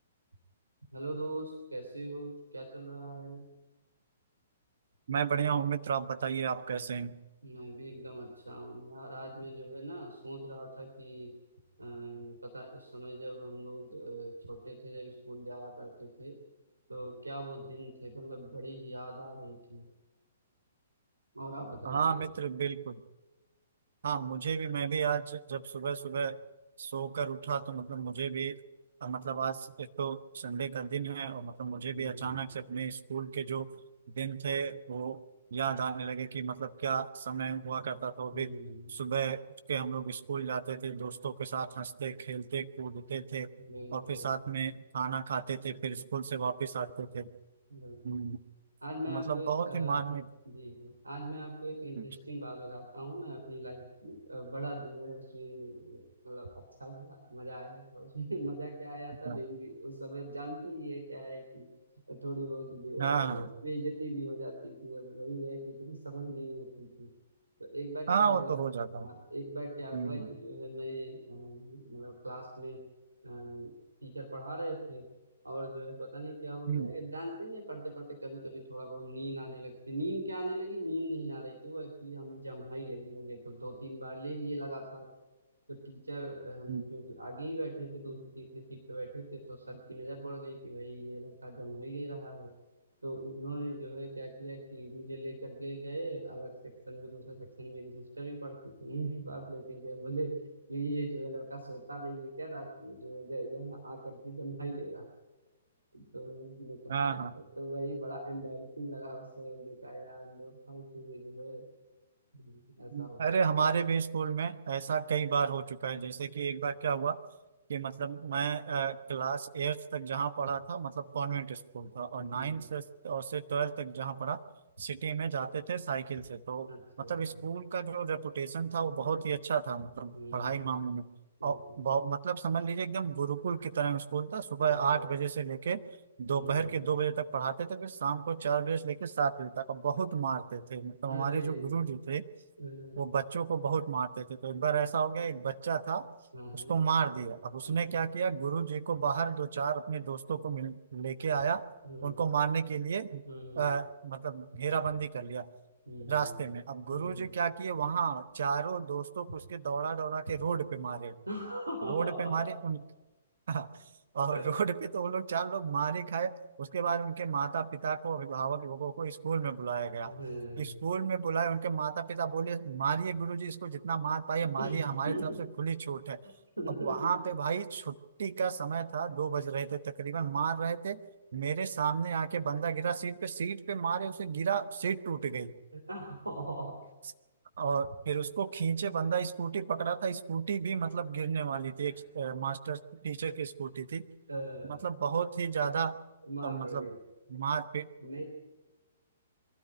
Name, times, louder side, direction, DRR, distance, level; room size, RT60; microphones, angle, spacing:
voice 1, 0.9-3.5 7.4-11.3 11.8-16.3 16.9-19.9 21.3-22.2 31.9-32.4 38.3-38.9 43.6-44.3 47.7-48.3 48.8-50.0 50.5-61.7 62.1-67.1 67.6-68.6 69.0-72.8 73.2-73.7 74.0-75.1 75.4-85.1 85.7-92.5 93.0-100.4 100.7-105.1 105.9-111.7 112.3-113.4 122.2-122.7 126.7-127.4 130.1-130.7 131.4-131.8 134.7-135.3 136.3-136.8 141.0-141.8 142.6-143.1 146.3-146.8 147.6-148.1 151.8-152.2 153.2-153.7 155.9-156.4 156.9-157.3 161.3-162.5 164.3-164.5 170.0-170.8 174.6-175.4 176.2-177.1 185.7-186.8 191.8-191.9 194.3-194.8 196.2-197.0 198.0-198.2, right 1 dB, 85° right, 4 dB, 3.1 m, -40 dB
voice 2, 5.1-7.2 21.8-23.0 24.0-26.4 26.8-28.6 29.0-33.7 34.1-35.2 35.5-38.5 38.9-39.4 39.7-43.5 43.9-47.3 48.0-48.4 49.1-50.3 52.0-52.1 59.2-59.4 63.0-63.5 68.1-69.1 69.9-70.3 76.7-76.9 86.7-86.8 106.9-107.4 112.9-117.2 117.7-124.4 124.8-126.7 127.1-131.1 131.4-135.8 136.2-142.2 143.0-146.1 146.5-151.6 152.0-153.2 153.6-155.5 156.0-161.2 161.9-162.8 163.5-163.7 164.1-166.3 166.6-170.2 170.6-175.3 175.6-176.2 176.8-181.0 181.3-185.5 187.6-194.0 194.7-196.0 196.4-196.9 197.3-197.9, right 7 dB, 60° right, 12 dB, 1.1 m, -32 dB
23.0 x 13.0 x 9.9 m, 1.1 s
figure-of-eight pair, 120°, 0 cm